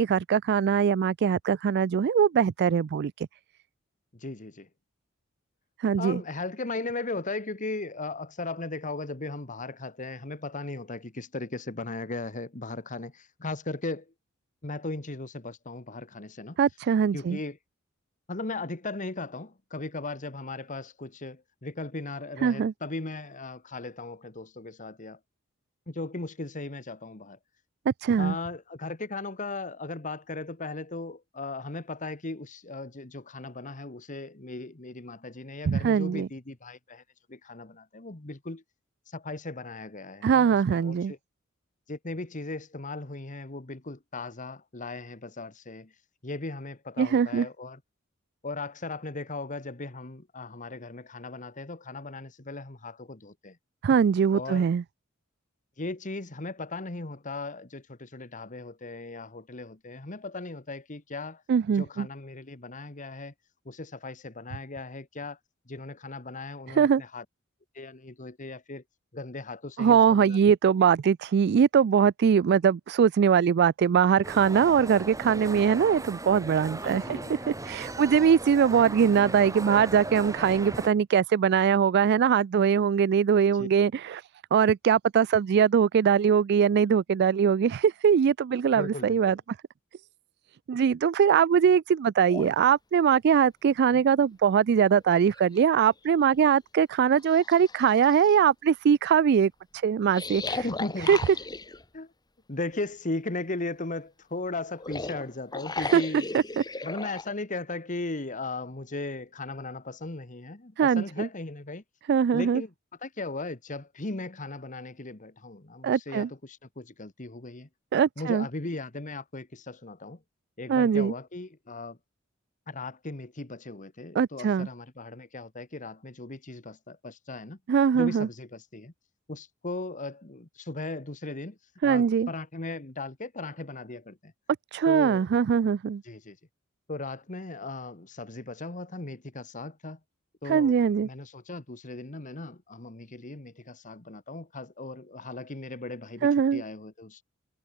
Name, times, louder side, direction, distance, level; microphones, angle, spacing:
voice 1, 0.0-3.3 5.8-6.2 16.6-17.4 22.4-22.7 27.9-28.3 35.7-36.3 40.2-41.1 47.0-47.5 53.8-54.8 61.5-62.1 66.8-67.0 69.8-77.2 77.5-84.2 84.5-89.4 90.7-100.7 101.1-101.2 105.9-106.0 106.3-106.4 110.8-111.3 112.1-112.6 115.8-116.3 117.9-118.5 120.7-121.1 124.2-124.7 127.7-128.3 131.8-132.3 134.7-136.0 140.5-141.1 146.2-146.6, right 7 dB, 55° right, 0.3 m, -22 dB
voice 2, 4.1-4.7 6.0-14.1 14.6-16.6 17.1-17.6 18.3-25.2 25.9-27.4 28.2-37.0 37.3-38.6 39.1-41.2 41.9-45.9 46.2-47.8 48.4-53.6 54.3-54.7 55.8-61.4 61.7-63.3 63.6-65.4 65.7-67.2 67.7-68.8 69.1-70.4 76.8-77.4 78.2-78.3 83.5-83.7 88.7-89.4 93.9-94.0 100.6-101.1 101.9-102.1 102.5-106.3 106.8-111.8 112.3-112.7 113.0-117.7 118.2-120.2 120.6-122.0 122.7-127.6 127.9-128.9 129.3-131.6 131.8-134.3 134.9-135.2 136.0-136.4 136.9-140.0 140.4-147.2, left 3 dB, 40° left, 1.6 m, -37 dB
sound 1, 74.2-80.9, right 2 dB, 15° right, 4.3 m, -38 dB
Alien-Monster Vocal Sounds, 92.3-92.5 94.3-94.4 94.9-95.9 96.5-96.6 97.2-98.3 100.1-101.9 104.7-107.3, left 3 dB, 20° left, 1.8 m, -36 dB
head